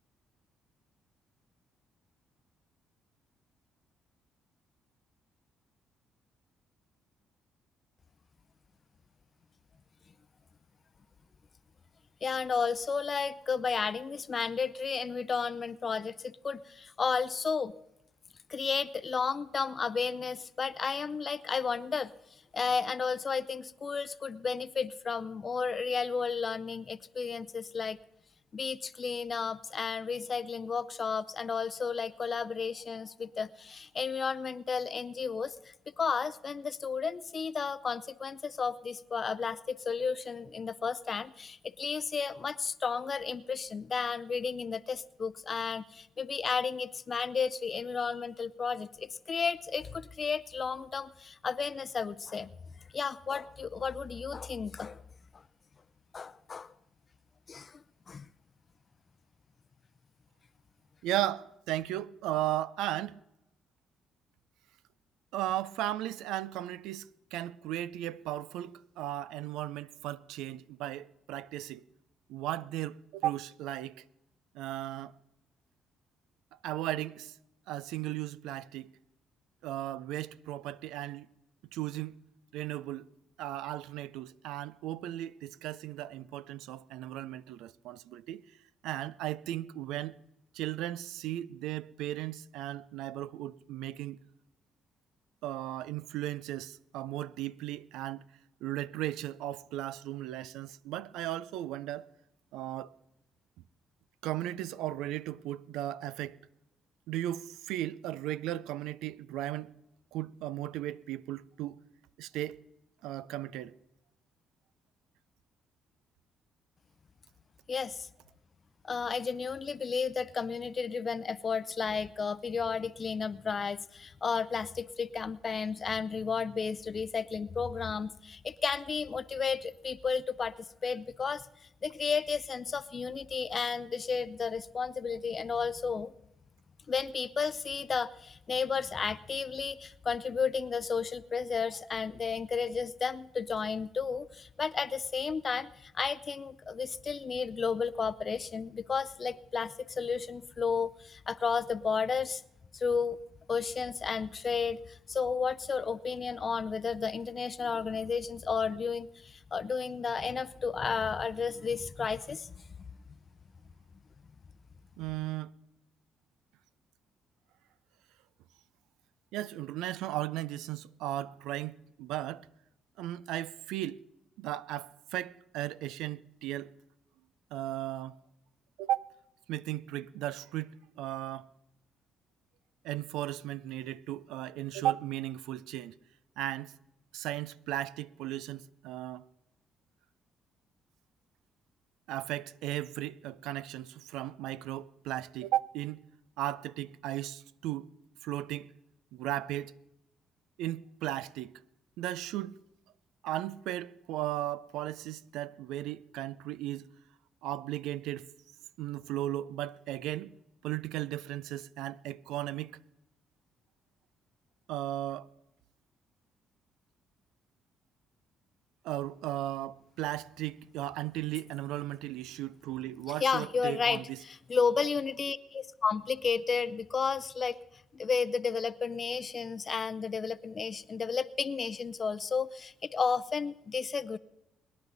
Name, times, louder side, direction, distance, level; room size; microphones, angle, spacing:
voice 1, 12.2-17.7 18.5-22.1 22.5-28.0 28.5-52.5 52.9-55.0 56.1-56.7 57.5-58.3 117.7-118.1 118.8-131.5 131.8-136.1 136.9-152.4 152.7-153.2 153.5-162.5 223.2-227.6 227.9-234.2, left 5 dB, 40° left, 0.5 m, -33 dB
voice 2, 61.0-63.2 65.3-71.8 72.3-74.0 74.5-75.2 76.6-77.4 77.7-78.9 79.6-81.3 81.7-82.2 82.5-83.1 83.4-88.4 88.8-90.2 90.5-94.2 95.4-98.3 98.6-102.1 102.5-102.9 104.2-106.4 107.1-109.8 110.1-111.8 112.2-112.6 113.0-113.7 165.0-165.6 169.3-172.5 173.0-174.0 174.4-176.7 177.5-178.2 178.8-179.2 179.5-181.5 182.8-185.9 186.4-186.8 187.1-189.3 192.1-196.0 196.4-197.9 198.2-198.7 199.1-199.8 200.6-201.6 202.0-202.6 203.2-206.9 207.4-208.3 208.8-210.3 210.6-212.7 214.7-215.3 218.8-224.2, right 14 dB, 85° right, 0.4 m, -36 dB
21.0 x 10.5 x 4.0 m
cardioid pair, 75°, 0 cm